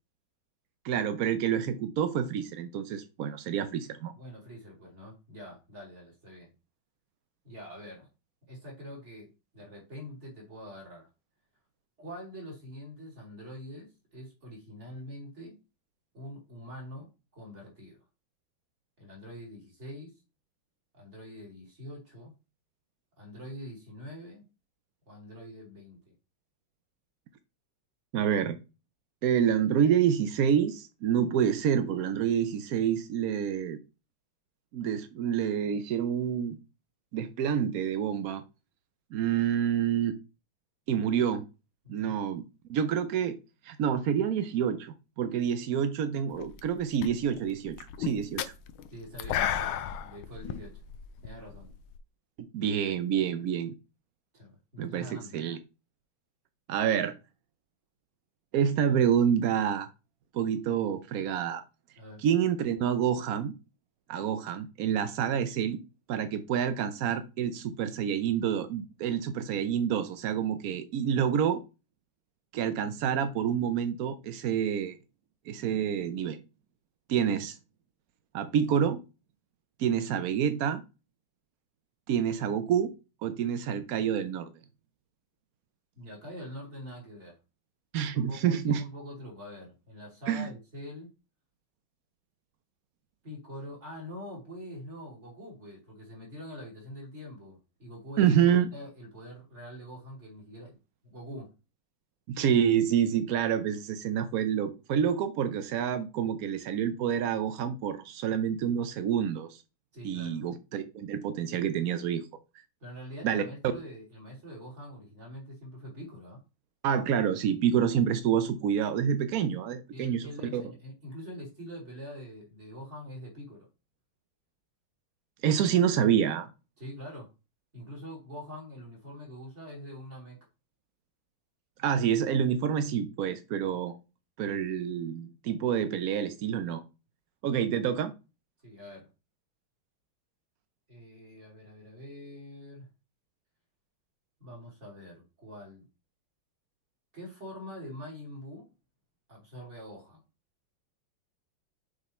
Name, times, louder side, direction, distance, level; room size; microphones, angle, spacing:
voice 1, 0.8-4.1 28.1-28.6 29.2-33.8 34.7-36.6 37.1-38.4 39.1-40.2 40.9-41.4 41.9-42.4 42.7-43.4 43.6-48.4 52.4-53.7 54.8-55.6 56.7-57.1 58.5-59.9 60.3-61.6 62.2-63.5 64.1-65.8 66.1-71.6 72.5-75.0 75.5-76.4 77.1-77.6 78.3-79.0 79.8-80.8 82.1-82.9 83.2-84.5 87.9-88.8 90.3-90.5 98.2-98.7 102.3-109.6 110.0-112.3 113.2-113.4 116.8-120.6 125.4-126.5 131.8-134.0 134.4-136.8 137.4-138.1, right 8 dB, 75° right, 0.8 m, -28 dB
voice 2, 4.1-6.5 7.4-8.1 8.5-9.3 9.5-11.1 12.0-15.5 16.1-18.0 19.0-20.1 20.9-22.4 23.2-24.4 25.1-26.1 41.8-42.1 48.9-50.8 51.2-51.7 52.8-52.9 54.3-55.4 62.0-62.2 85.9-87.4 88.1-91.1 93.2-100.8 101.0-101.5 109.9-110.4 112.8-116.4 119.9-123.7 126.8-127.3 127.7-130.4 133.6-133.8 138.6-139.1 140.9-142.9 144.4-145.9 147.1-148.7 149.3-150.2, equal, 30° right, 3.1 m, -44 dB
sound 1, 46.4-46.7 47.0-52.0, left 10 dB, 80° left, 1.5 m, -34 dB
6.7 x 3.7 x 4.2 m
omnidirectional pair, 2.3 m